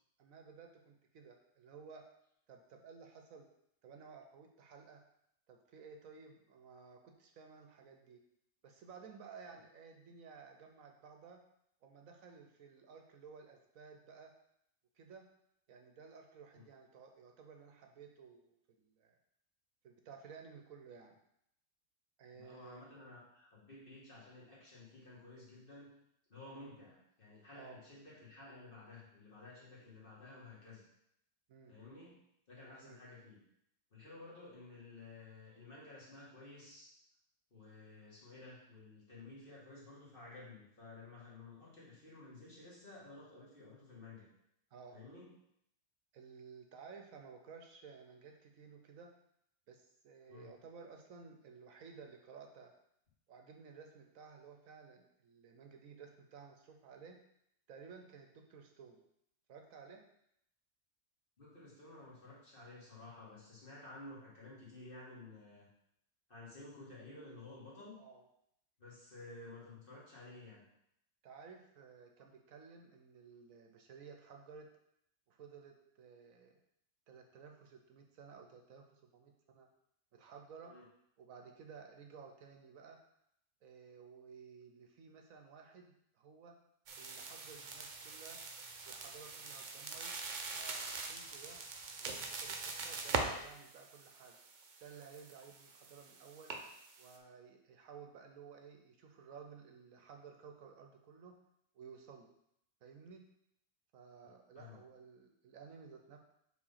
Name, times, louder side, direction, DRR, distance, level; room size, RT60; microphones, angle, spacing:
voice 1, 0.2-2.0 2.5-3.5 3.8-5.0 5.5-8.2 8.6-11.4 11.8-14.3 14.9-15.3 15.7-19.2 19.8-21.2 22.2-22.8 26.5-26.7 27.5-27.8 31.5-31.7 32.8-33.0 44.7-45.0 46.1-49.1 49.7-52.7 53.3-57.2 57.7-59.0 59.5-60.0 68.0-68.2 71.2-74.7 75.3-76.6 77.1-79.7 80.1-80.7 81.2-83.0 83.6-86.6 87.0-88.4 88.8-90.1 90.5-91.6 92.0-94.4 94.8-96.5 97.0-101.4 101.7-102.3 102.8-103.2 103.9-106.2, right 5 dB, 70° right, 3 dB, 1.1 m, -55 dB
voice 2, 22.3-26.0 26.3-30.8 31.7-32.2 32.5-33.4 33.9-37.0 37.5-44.3 44.9-45.3 50.3-50.5 61.4-65.7 66.3-68.0 68.8-70.7 80.6-80.9 104.5-104.8, left 2 dB, 35° left, -6 dB, 2.1 m, -53 dB
sound 1, 86.9-97.2, right 4 dB, 50° right, 0.5 m, -43 dB
4.9 x 4.0 x 5.6 m, 0.75 s
omnidirectional pair, 1.5 m